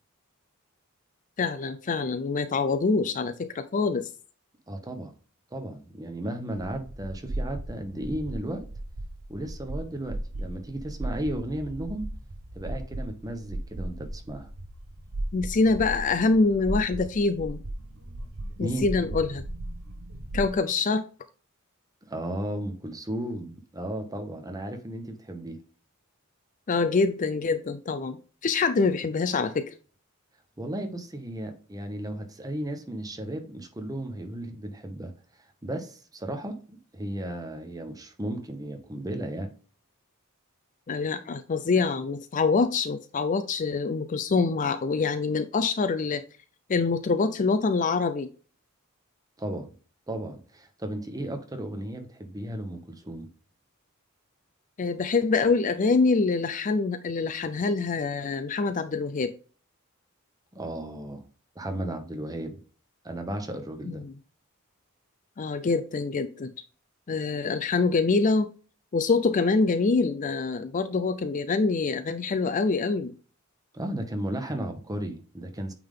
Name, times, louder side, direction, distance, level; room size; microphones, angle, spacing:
voice 1, 1.4-4.1 15.3-17.6 18.6-19.4 20.3-21.0 26.7-29.7 40.9-46.2 46.7-48.3 54.8-59.3 63.9-64.1 65.4-66.5 67.1-68.5 68.9-73.1, left 4 dB, 35° left, 0.4 m, -25 dB
voice 2, 4.7-5.1 5.5-8.6 9.3-12.1 12.5-14.5 18.6-18.9 22.0-25.6 30.6-35.1 35.4-39.5 49.4-49.7 50.1-53.3 60.5-61.2 61.5-62.6 63.0-64.0 73.7-75.7, right 1 dB, 15° right, 1.0 m, -34 dB
sound 1, 6.5-20.6, right 1 dB, 90° right, 1.0 m, -37 dB
8.7 x 3.6 x 3.7 m
head